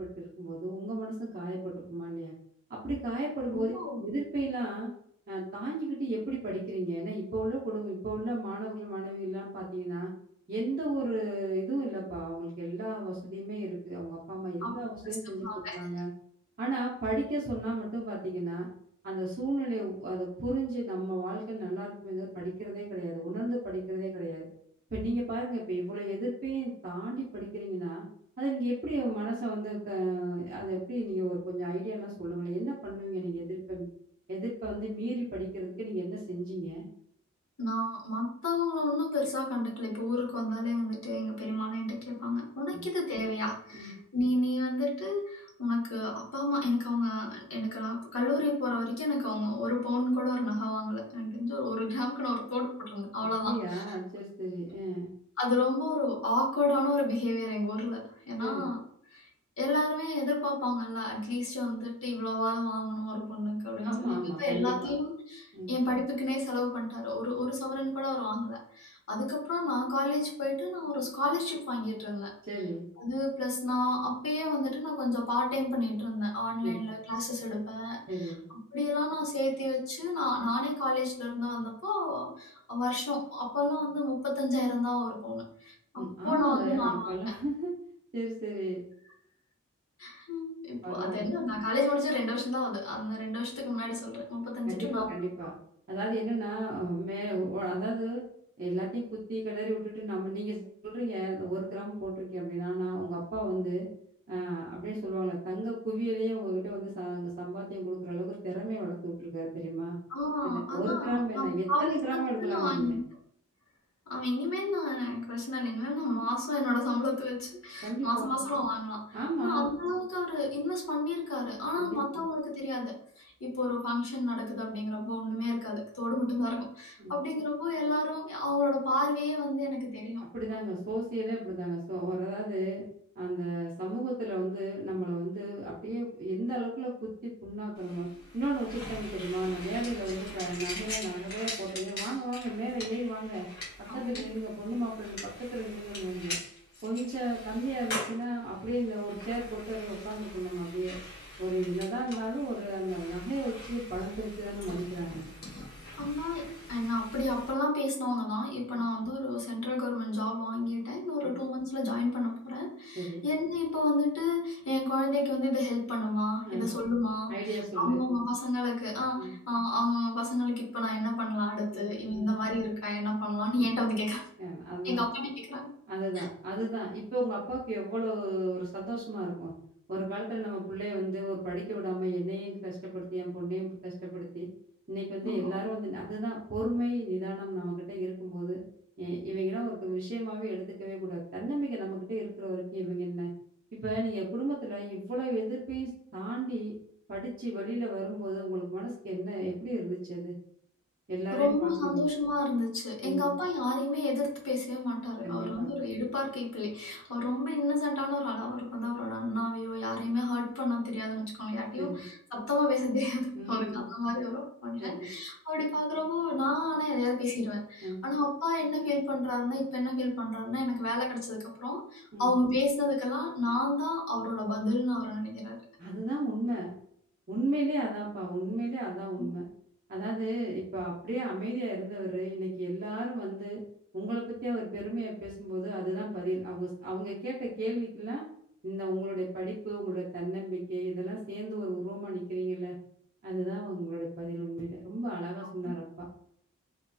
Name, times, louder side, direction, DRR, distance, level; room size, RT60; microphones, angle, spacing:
voice 1, 0.0-2.3 2.7-3.7 4.0-4.9 5.3-10.1 10.5-16.1 16.6-18.7 19.0-24.5 24.9-28.1 28.4-33.9 34.3-36.8 42.7-42.8 43.7-43.9 53.4-55.1 58.4-58.7 63.8-64.9 65.5-65.7 72.5-72.9 76.6-76.8 78.1-78.4 86.0-87.7 88.1-88.9 90.8-91.3 94.7-95.5 95.9-98.2 98.6-103.9 104.3-110.0 110.4-113.0 117.8-118.4 119.1-119.7 121.8-122.2 127.0-127.1 130.3-132.8 133.2-138.1 138.3-143.5 143.9-146.4 146.8-151.0 151.4-155.3 158.7-158.8 161.2-161.3 163.0-163.2 166.5-166.7 167.3-168.0 169.2-169.3 171.7-171.8 172.1-172.3 174.4-175.0 175.9-179.5 179.9-184.5 184.9-188.6 189.0-193.3 193.8-196.7 197.1-200.3 201.1-202.0 203.0-203.3 205.2-205.7 211.8-212.0 213.4-213.8 214.8-215.1 217.8-218.0 222.1-222.3 225.8-226.7 227.3-229.5 229.9-233.6 233.9-238.3 238.6-242.8 243.2-246.1, right 1 dB, 40° right, -6 dB, 0.6 m, -34 dB
voice 2, 3.5-4.0 14.6-14.7 15.4-15.8 37.6-53.8 55.4-58.8 59.1-59.2 59.6-72.3 73.0-78.3 78.7-87.3 90.0-95.1 110.1-113.0 114.1-130.2 143.9-144.3 156.0-174.2 174.8-175.7 176.2-176.3 185.2-185.5 201.3-225.6 229.2-229.3 245.6-245.7, left 2 dB, 75° left, -1 dB, 1.0 m, -31 dB
sound 1, 137.7-157.5, left 1 dB, 45° left, 1.0 m, -43 dB
3.0 x 2.8 x 2.2 m, 0.68 s
head